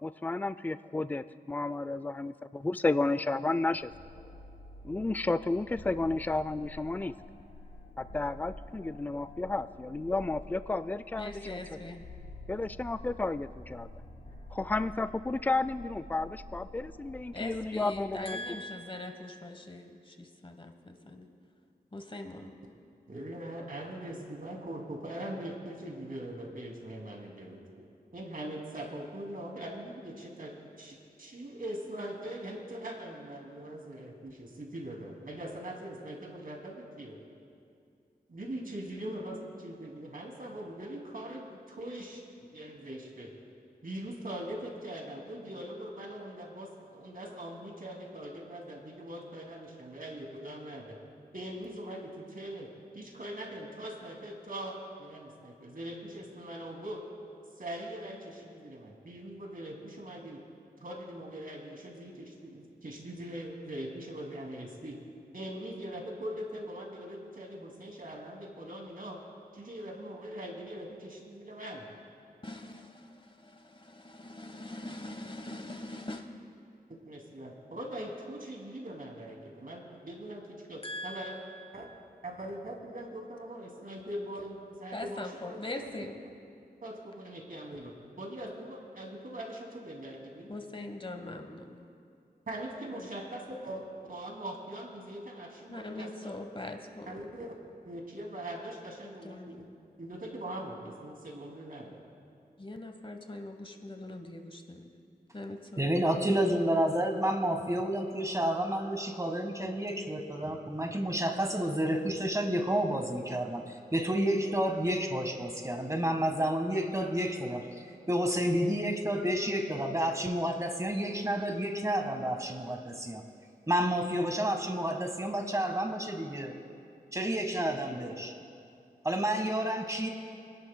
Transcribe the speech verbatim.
مطمئنم توی خودت محمد رضا حمیدصفاپور سگانه شهروند نشست. اون شات اون که سگانه شهروندی شما نیست، حداقل تو یه دونه مافیا هست، یعنی یا مافیا کاور کرده یا داشته مافیا تارگت می‌کرده. خب حمیدصفاپور رو کردیم بیرون، فرداش باید برسیم به این که یه دونه یار ما بکنیم. نمیشه زره پوش باشه ششصد حرف بزنه. حسین ما ببین الان اسکوبان کورکوپر هم یه چیزی دیگه رو به اسم من میگه. این حمیدصفاپور ناگهان به چه چی اسنایپر، یعنی چقدر میشه سیتی داده. اگه اصلا نفس اسنایپر مجدد کیه؟ دیدی چجوری می‌خواست چیز بگیری؟ حمیدصفاپور ببین کار توش زشته. دیروز تارگتت کردم، تو دیالوگ رو من اومدم باز این دست آمبول کردی تارگت نزدم، دیگه باز کاری نداشتم، رأی یک کدام ندادم. امروز اومدی تو ترم هیچ کاری نکردم، تا اسنایپر تا میگم اسنایپر زره پوش اسم من آورد سریع رأی کشیدی زیر من. دیروز با زره پوش اومدی تا دیدی موقع رأی گیری شد زیر کشیدی زیر زره پوش بازی امیراستی. امروز یه دفعه کل ترم با من دیالوگ کردی حسین شهروند فلان اینا، چیزی یه دفعه موقع رأی گیری یه دفعه کشیدی زیر من. بابا باید تو چجوری به من رأی گیری؟ من بدونم تو چیکار من برای اپالیتت میگم گفتم آقا اسنایپر بار دستم خورد. مرسی پاس بکنیم یکی هم بگم بادی از تو برایشون تو به رأی گیری حسین جان ممنون. همین که مشخص با آن مافیان روزی که نقشی همین صحبت کن همین کیه برداشت قشنگ این دوتا که با هم بود این سوم رو نداره. یه نفر تایم گوش میداد اونم دیگه گوش نمید. ببین آتیلا جون به نظرت من مافیا بودم توی شهر من داشتی کاور میکردی یک بهت دادم. من که مشخصه با زره پوش داشتم یکامو باز میکردم، به تو یک داد یک باش باز کردم، به محمد زمانی یک داد یک دادم، به حسین بیدی یک داد بهش یک دادم، به افشین مقدسیان یک نداد یک ندادم به افشین مقدسیان. من مافیا باشم افشین مقدسیان باید شهروند باشه دیگه، چرا یک ندادم بهش؟ حالا من یارم کی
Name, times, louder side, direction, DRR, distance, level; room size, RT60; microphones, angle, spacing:
voice 1, 0.0-3.9 4.8-7.1 8.0-11.8 12.5-13.9 14.5-18.4, left 2 dB, 10° left, 14 dB, 0.3 m, -32 dB
sound 1, 3.7-18.2, left 1 dB, 70° left, 3.7 m, -49 dB
voice 2, 11.2-12.0 17.3-21.3 21.9-22.5 72.4-76.3 80.8-82.0 84.9-86.1 90.5-91.9 93.0-93.1 95.7-97.2 99.0-99.6 102.6-104.9 105.3-105.9, left 2 dB, 30° left, 5 dB, 1.1 m, -42 dB
voice 3, 23.1-27.6 28.1-30.5 30.8-37.2 38.3-43.3 43.8-51.0 51.3-52.7 52.9-57.0 57.6-60.4 60.8-65.0 65.3-69.2 69.5-71.8 77.0-81.4 81.7-81.9 82.2-85.9 86.8-90.5 92.5-96.4 97.1-97.5 97.8-99.6 100.0-102.0, right 1 dB, 60° right, -1 dB, 2.5 m, -42 dB
voice 4, 105.8-123.2 123.7-126.5 127.1-128.3 129.0-130.1, right 1 dB, 20° right, 5 dB, 1.4 m, -30 dB
29.0 x 11.0 x 2.2 m, 2.4 s
cardioid pair, 50°, 16 cm